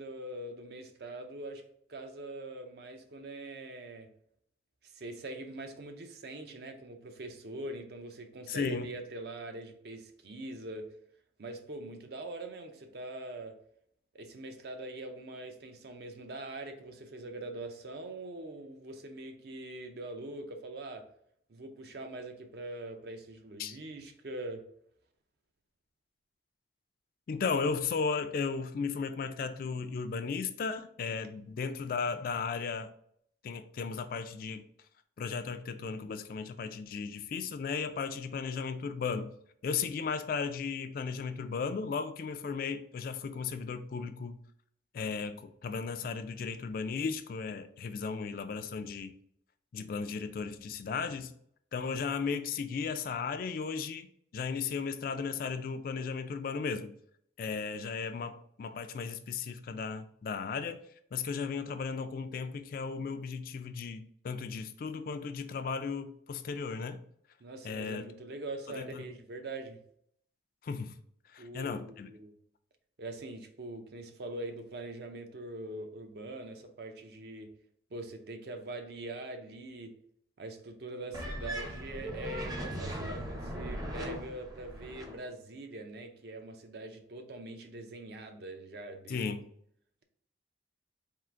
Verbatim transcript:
do, do mestrado, acho que casa mais quando é... Você segue mais como discente, né? Como professor, então você consegue ali Sim. atrelar a área de pesquisa. Mas, pô, muito da hora mesmo que você tá... Esse mestrado aí é alguma extensão mesmo da área que você fez a graduação ou você meio que deu a louca, falou, ah, vou puxar mais aqui para para isso de logística? Então, eu sou, eu me formei como arquiteto e urbanista. É, dentro da, da área tem- temos a parte de projeto arquitetônico, basicamente a parte de edifícios, né, e a parte de planejamento urbano. Eu segui mais para a área de planejamento urbano. Logo que me formei, eu já fui como servidor público, é, co- trabalhando nessa área do direito urbanístico, é, revisão e elaboração de, de planos diretores de cidades. Então, eu já meio que segui essa área e hoje já iniciei o mestrado nessa área do planejamento urbano mesmo. É, já é uma, uma parte mais específica da, da área, mas que eu já venho trabalhando há algum tempo e que é o meu objetivo de tanto de estudo quanto de trabalho posterior, né? Nossa, mas é muito legal essa Tô área aí, tentando. de verdade. É, não. O, é assim, tipo, que nem você falou aí do planejamento ur- urbano, essa parte de, pô, você ter que avaliar ali a estrutura da cidade é, é sensacional quando você pega pra ver Brasília, né, que é uma cidade totalmente desenhada já ali. Sim.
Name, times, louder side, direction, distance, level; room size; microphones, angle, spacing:
voice 1, 0.0-4.1 4.8-10.9 11.4-13.6 14.1-21.1 21.5-24.6 67.4-69.8 71.4-72.4 73.0-77.5 77.9-80.0 80.4-89.4, right 2 dB, 60° right, 0.5 m, -43 dB
voice 2, 8.5-8.9 23.6-23.8 27.3-32.9 33.4-34.6 35.2-39.3 39.6-44.4 44.9-49.1 49.7-51.3 51.7-54.1 54.3-57.0 57.4-60.8 61.1-67.0 67.6-68.1 68.7-69.0 70.6-71.0 71.3-72.1 89.1-89.5, left 5 dB, 50° left, 0.3 m, -35 dB
sound 1, 81.1-85.1, equal, 20° right, 0.6 m, -38 dB
3.7 x 2.5 x 4.4 m
head